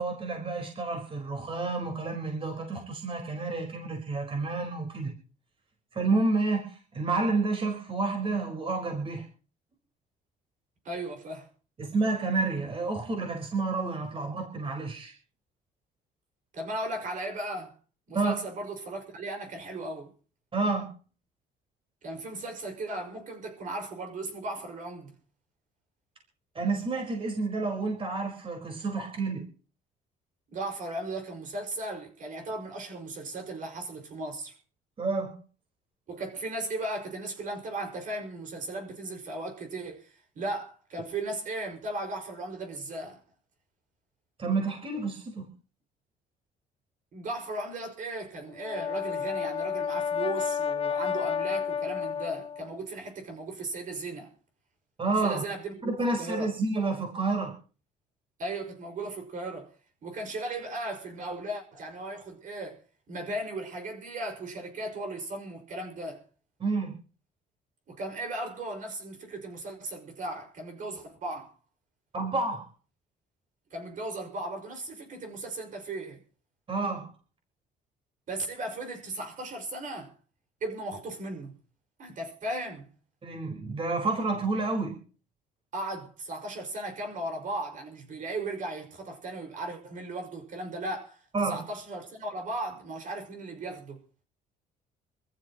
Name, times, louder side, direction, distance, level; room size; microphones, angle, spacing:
voice 1, 0.0-5.1 5.9-9.3 11.8-15.1 18.1-18.3 20.5-20.9 26.5-29.5 35.0-35.4 44.4-45.4 55.0-55.4 55.8-57.5 66.6-67.0 72.1-72.7 76.7-77.1 83.2-85.0 91.3-91.6, right 3 dB, 30° right, 4.8 m, -29 dB
voice 2, 10.8-11.5 16.5-17.8 18.1-20.1 22.0-25.1 30.5-34.6 36.1-43.2 47.1-54.3 55.2-56.5 58.4-59.7 60.0-62.8 63.1-66.2 67.9-71.5 73.7-76.2 78.3-80.1 80.6-81.6 82.0-82.9 85.7-94.0, right 2 dB, 50° right, 5.5 m, -36 dB
Brass instrument, 48.5-52.7, left 7 dB, 35° left, 0.9 m, -31 dB
25.0 x 14.5 x 3.1 m
cardioid pair, 110°, 17 cm